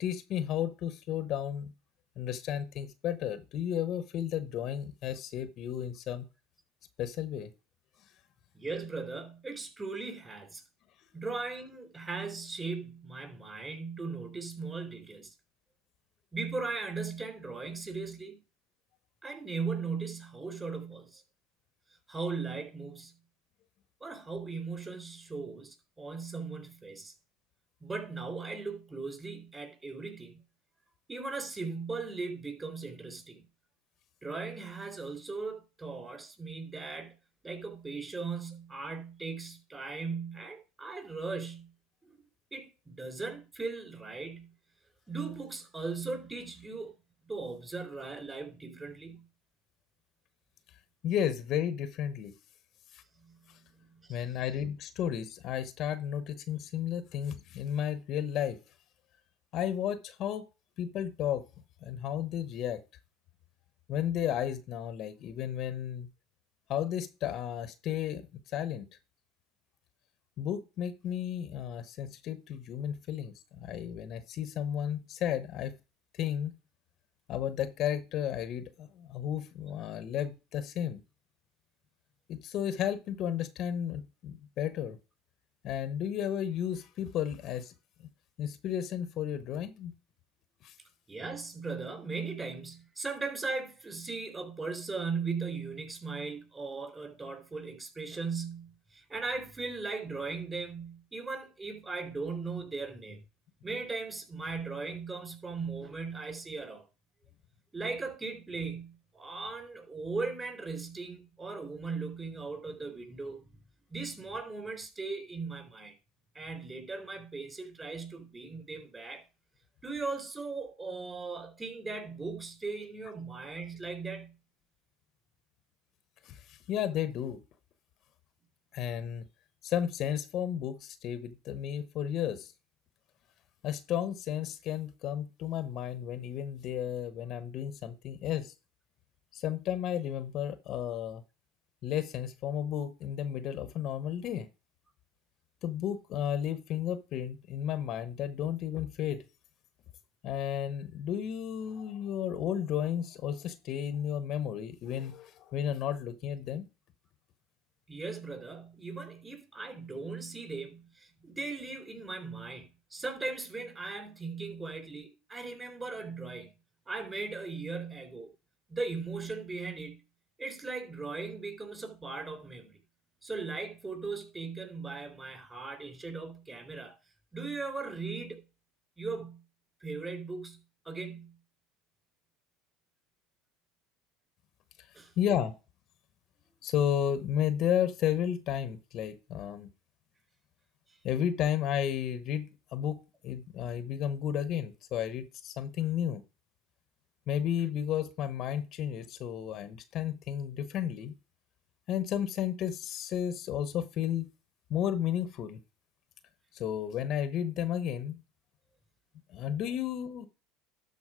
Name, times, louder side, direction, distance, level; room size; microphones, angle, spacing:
voice 1, 0.0-1.7 2.2-6.3 7.0-7.5 51.0-52.3 52.9-53.0 53.5-53.6 54.1-58.6 59.5-60.4 60.8-61.4 61.8-62.8 63.9-66.1 66.7-68.3 68.5-68.9 70.4-75.8 76.1-76.6 77.3-81.0 82.3-85.0 85.6-87.7 88.4-90.0 90.6-90.7 126.2-127.4 128.7-129.2 129.6-132.5 133.6-138.5 139.3-141.2 141.8-144.5 145.6-149.2 150.2-156.7 185.2-185.5 186.6-189.7 191.0-196.2 197.3-201.1 201.9-204.3 204.7-205.6 206.5-208.2 209.3-210.3, left 10 dB, 50° left, 1.0 m, -33 dB
voice 2, 8.5-10.6 11.1-15.3 16.3-18.4 19.2-21.2 22.1-23.1 24.0-27.1 27.8-30.4 31.1-33.4 34.2-37.1 37.4-41.7 42.0-42.2 42.5-44.5 45.1-46.9 47.3-49.3 53.2-53.4 53.8-54.2 91.1-103.2 103.6-106.9 107.7-113.4 113.9-115.9 116.3-119.3 119.8-124.3 157.9-166.5 166.9-168.3 168.7-170.0 170.4-172.8 173.2-176.9 177.3-178.4 179.0-179.4 179.8-180.6 180.8-181.3 184.9-185.1, right 4 dB, 20° right, 3.8 m, -38 dB
12.5 x 4.2 x 5.0 m
supercardioid pair, 100°, 0 cm